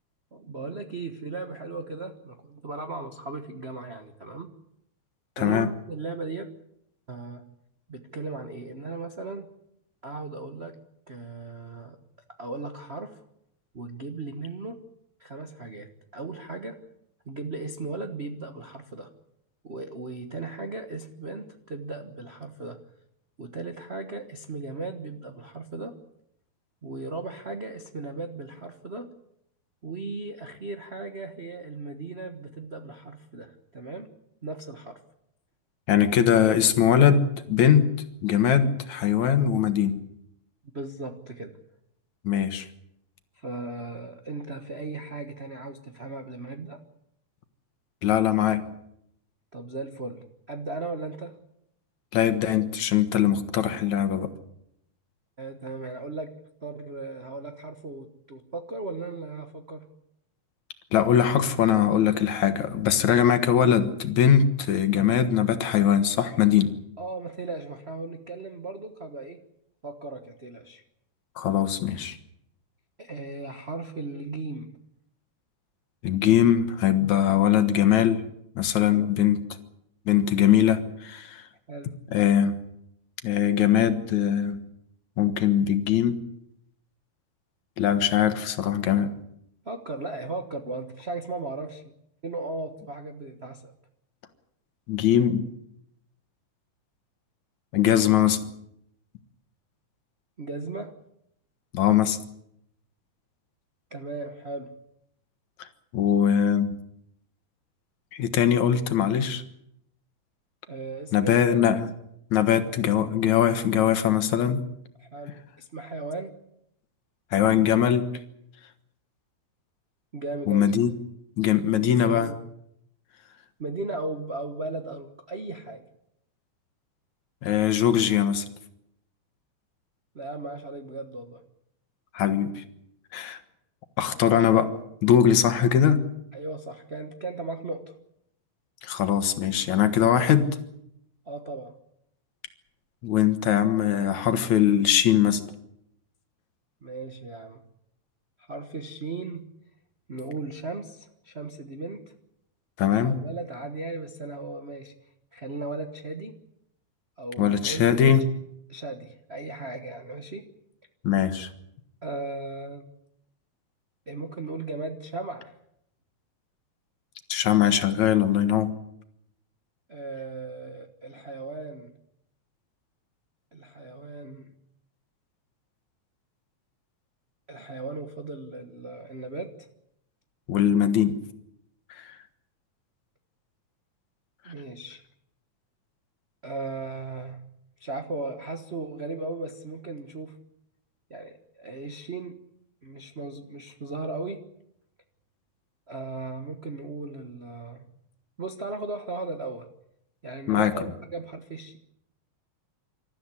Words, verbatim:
بقول لك ايه، في لعبة حلوة كده انا كنت بلعبها مع اصحابي في الجامعة يعني. تمام. تمام. اللعبة ديت آه، بتتكلم عن ايه؟ ان انا مثلا اقعد اقول لك آه، اقول لك حرف وتجيب لي منه خمس حاجات. اول حاجة تجيب لي اسم ولد بيبدأ بالحرف ده، و... وتاني حاجة اسم بنت بتبدأ بالحرف ده، وتالت حاجة اسم جماد بيبدأ بالحرف ده، ورابع حاجة اسم نبات بالحرف ده، وأخير حاجة هي المدينة بتبدأ بالحرف ده. تمام، نفس الحرف. يعني كده اسم ولد بنت جماد حيوان ومدينة. بالظبط كده. ماشي. فأنت في أي حاجة تانية عاوز تفهمها قبل ما نبدأ؟ لا لا معاك. طب زي الفل، أبدأ أنا ولا أنت؟ لا ابدأ انت عشان انت اللي مقترح اللعبة بقى. آه تمام، يعني أقول لك اختار. آه، هقول لك حرف وت- وتفكر ولا أنا اللي هفكر؟ لا قول لي حرف وانا هقول لك الحاجة، بس راجع معاك ولد بنت جماد نبات حيوان صح مدينة. اه ما تقلقش، ما احنا بنتكلم برضو هبقى ايه، فكرك ما تقلقش. خلاص ماشي. آه حرف الجيم. الجيم هيبقى ولد جمال مثلا بنت بنت جميلة. حلو. آه آه جماد آه ممكن بالجيم. لا مش عارف صراحة جماد. فكر، لا فكر بقى، انت مفيش حاجة اسمها معرفش. في نقاط، في حاجات بتتحسب. جيم جزمة مثلا. جزمة. اه مثلا. تمام حلو. و ايه تاني قلت معلش. آه اسم نبات نبات. ن- نبات جو... جواف جوافة مثلا. حلو، اسم حيوان. حيوان جمل. جامد أوي. ومدينة جم... مدينة بقى. مدينة أو أو بلد أو أي حاجة. آه جورجيا مثلا. لا معاش عليك بجد والله. حبيبي. اختار انا بقى دوري صح كده. أيوة صح، كانت كانت معاك نقطة. خلاص ماشي انا كده واحد. أه طبعا. وانت يا عم حرف الشين مثلا. ماشي يا عم. حرف الشين. نقول شمس. شمس دي بنت. أو تمام. ولد عادي يعني، بس أنا هو ماشي. خلينا ولد شادي. أو ولد بنت شادي. ش- شادي، أي حاجة يعني ماشي. ماشي. آه ممكن نقول جماد شمع. شمع شغال الله ينور. آه الحيوان. الحيوان. الحيوان وفضل ال- النبات. والمدينة. ماشي. آه مش عارف، هو حاسه غريب قوي بس ممكن نشوف. يعني الشين مش مز... مش مظهر قوي. آه ممكن نقول ال... بص تعالى ناخد واحدة واحدة الأول. يعني معاك نبات أو أهو. حاجة بحرف الشين.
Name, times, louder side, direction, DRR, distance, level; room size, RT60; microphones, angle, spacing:
voice 1, 0.3-4.5 5.4-6.5 7.1-7.4 7.9-9.5 10.0-10.8 11.1-12.0 12.4-13.2 13.7-14.8 15.2-16.8 17.3-19.1 19.6-22.8 23.4-25.9 26.8-29.1 29.8-34.1 34.4-35.0 40.7-41.5 43.4-46.8 49.5-51.4 55.4-59.8 67.0-69.4 69.8-70.8 73.0-74.7 78.8-79.1 81.7-82.0 89.6-91.9 92.2-93.7 100.4-101.0 103.9-104.8 110.7-111.6 112.6-113.0 115.0-116.4 120.1-120.8 121.7-122.3 123.6-125.8 130.1-131.4 136.3-137.9 141.3-141.7 146.8-147.6 148.5-149.4 150.1-152.1 153.0-154.9 155.3-156.4 157.2-158.0 158.7-160.5 162.0-162.9 164.1-165.5 169.9-172.0 173.5-174.5 177.5-179.5 184.4-185.0 186.4-187.4 187.8-190.4 191.1-192.4 192.8-194.4 195.9-197.8 198.4-199.7 200.2-201.8, right 3 dB, 45° right, 7 dB, 0.8 m, -36 dB
voice 2, 5.4-5.7 35.9-37.9 38.2-40.0 42.2-42.7 48.0-48.6 52.1-54.3 60.9-66.7 71.4-72.2 76.0-78.2 78.6-79.5 80.1-81.4 82.1-82.6 83.2-84.6 85.2-86.2 87.8-89.1 94.9-95.5 97.7-98.4 101.7-102.2 105.6-105.7 105.9-106.8 108.1-109.4 111.1-111.9 112.3-114.6 117.3-118.1 120.5-120.9 121.4-122.3 127.4-128.4 132.1-132.6 133.1-133.4 134.0-134.7 135.0-136.0 138.8-140.5 143.0-145.4 152.8-153.2 157.4-158.2 161.0-161.5 167.3-168.7 180.5-181.2 181.9-182.2 200.5-200.7, left 9 dB, 75° left, 10 dB, 2.9 m, -21 dB
26.5 x 14.0 x 9.7 m, 0.77 s
omnidirectional pair, 3.3 m